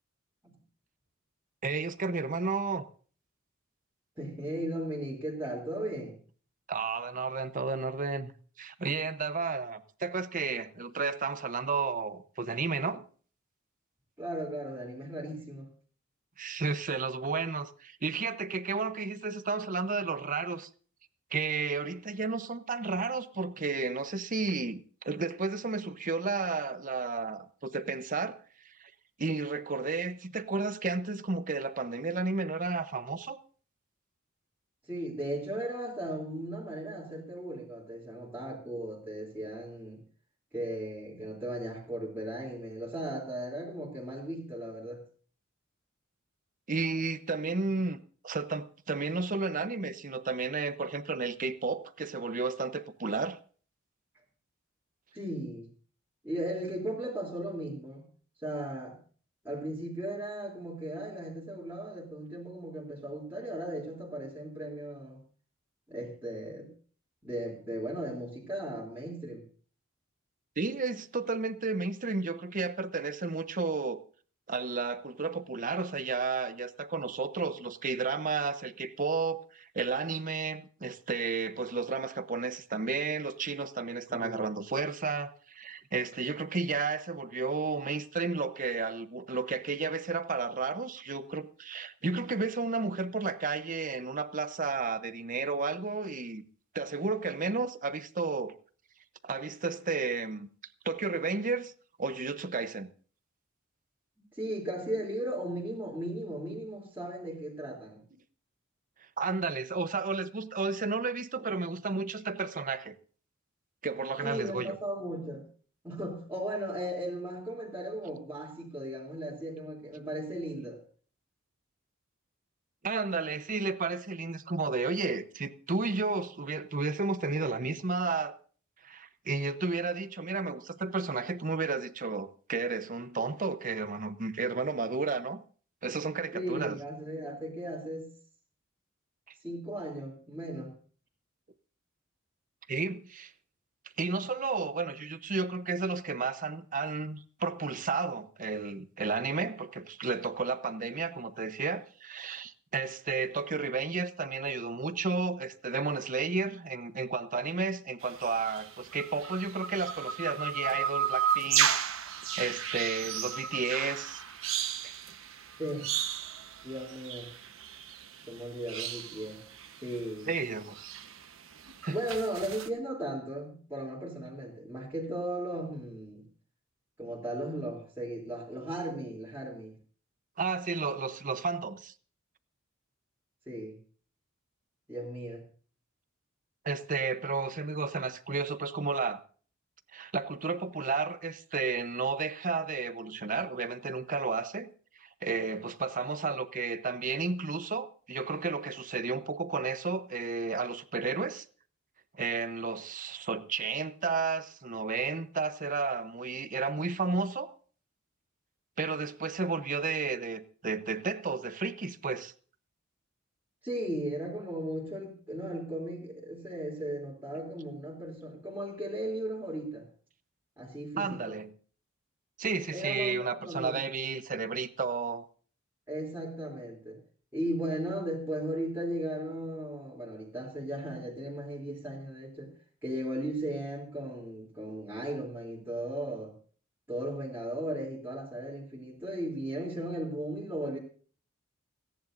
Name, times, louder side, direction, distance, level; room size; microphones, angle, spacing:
voice 1, 1.6-2.9 6.7-8.3 8.6-13.0 16.4-20.7 21.3-28.9 29.2-33.4 46.7-48.0 48.2-53.4 70.6-74.0 74.5-96.4 96.7-98.5 99.2-100.5 100.8-101.7 102.0-102.9 109.2-112.9 113.8-114.8 122.8-128.4 128.8-135.4 135.8-136.8 142.7-143.3 144.0-161.8 162.4-164.2 170.3-170.8 171.8-172.0 180.4-181.9 186.6-189.2 189.9-194.7 195.0-201.4 202.1-207.5 208.8-212.3 221.0-221.5 222.4-225.2, right 4 dB, 40° right, 0.9 m, -32 dB
voice 2, 4.2-6.1 14.2-15.7 34.9-40.0 40.5-45.0 55.1-55.7 56.2-58.1 58.4-59.0 59.4-65.2 65.9-66.7 67.2-69.4 84.1-84.5 104.2-108.0 114.2-115.5 115.8-120.8 136.3-138.1 139.4-140.7 165.6-165.9 166.6-167.3 168.3-169.4 169.8-170.3 171.9-176.2 177.0-179.7 183.5-183.8 184.9-185.4 213.6-219.9 220.6-221.4 222.7-223.8 225.9-227.0 227.3-232.5 232.8-236.3 236.9-240.8, right 1 dB, 10° right, 3.2 m, -36 dB
sound 1, 158.0-168.4 168.7-170.0 170.3-172.7, right 9 dB, 85° right, 1.1 m, -33 dB
29.5 x 10.0 x 2.6 m
head